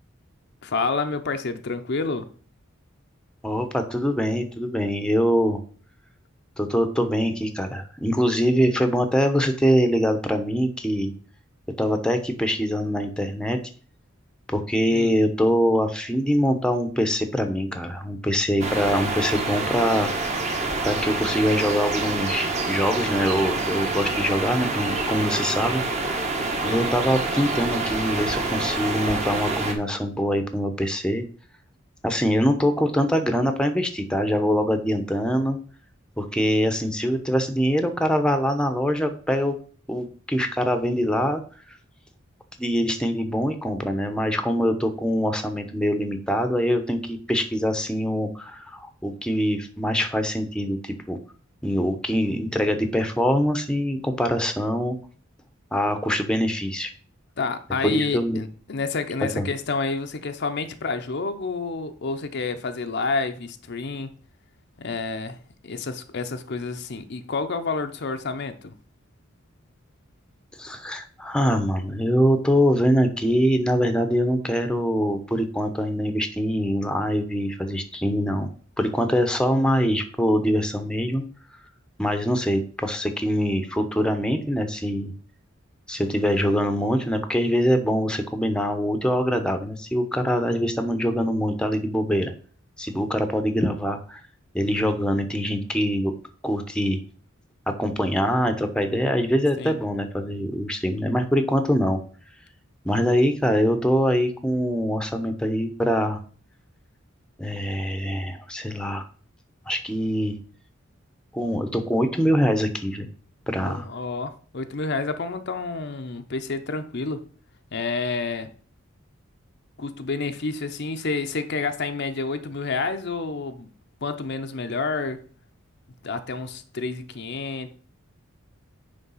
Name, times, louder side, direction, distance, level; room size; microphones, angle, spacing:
voice 1, 0.6-2.3 14.9-15.1 57.4-64.1 64.8-65.4 65.6-68.7 99.6-99.7 113.6-117.2 117.7-118.5 119.8-123.7 124.0-125.2 126.0-127.7, left 4 dB, 55° left, 0.7 m, -29 dB
voice 2, 3.4-5.6 6.6-11.1 11.8-13.6 14.5-20.1 20.8-25.8 26.6-31.2 32.0-35.6 36.2-39.6 39.9-41.4 41.7-41.8 42.6-51.2 51.6-55.0 55.7-56.9 57.8-58.4 59.4-59.5 70.6-78.5 78.8-81.2 82.0-85.1 85.9-92.3 92.8-94.2 94.5-96.1 96.4-97.0 97.8-102.0 102.8-106.2 107.4-109.0 109.7-110.4 111.3-113.1 113.5-113.9, equal, 5° left, 0.8 m, -23 dB
nature river birds, 18.6-29.7, right 2 dB, 35° right, 1.3 m, -27 dB
9.6 x 3.5 x 5.6 m
head